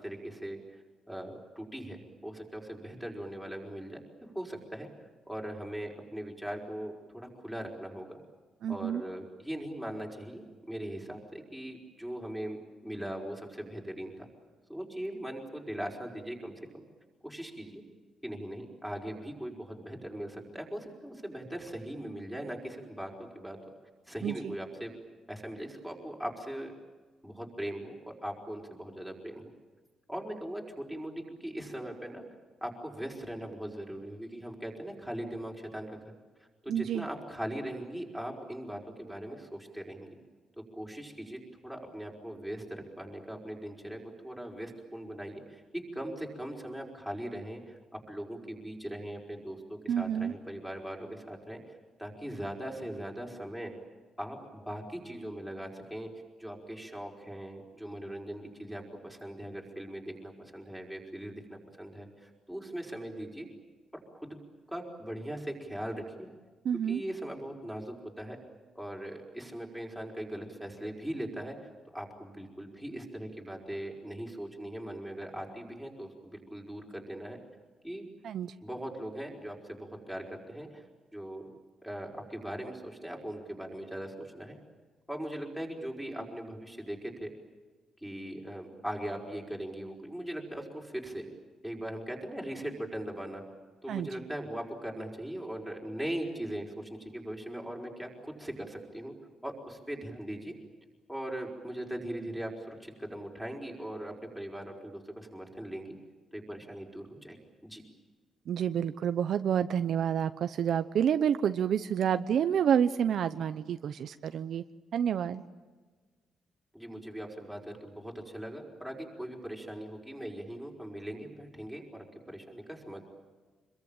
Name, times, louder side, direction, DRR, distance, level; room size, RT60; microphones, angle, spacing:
voice 1, 0.0-4.9 5.2-8.2 8.7-14.3 14.7-16.8 17.2-17.8 18.2-23.6 24.0-24.9 25.3-26.7 27.2-29.5 30.1-32.2 32.6-36.0 36.4-40.2 40.8-47.8 48.1-53.7 54.2-56.1 56.4-63.5 63.9-64.4 64.7-66.3 66.9-68.4 68.7-71.6 71.9-77.4 77.8-78.1 78.6-81.5 81.8-84.6 85.1-87.3 88.0-91.2 91.6-93.4 93.8-99.1 99.4-100.5 101.1-106.0 106.3-107.4 107.6-107.8 116.7-123.0, right 1 dB, ahead, 0 dB, 5.1 m, -40 dB
voice 2, 8.6-9.0 24.2-24.5 36.7-37.1 49.9-50.3 66.6-67.0 78.2-78.5 93.9-94.1 108.5-114.6 114.9-115.4, right 8 dB, 55° right, 10 dB, 0.8 m, -29 dB
26.5 x 22.5 x 9.0 m, 1.4 s
cardioid pair, 150°, 0 cm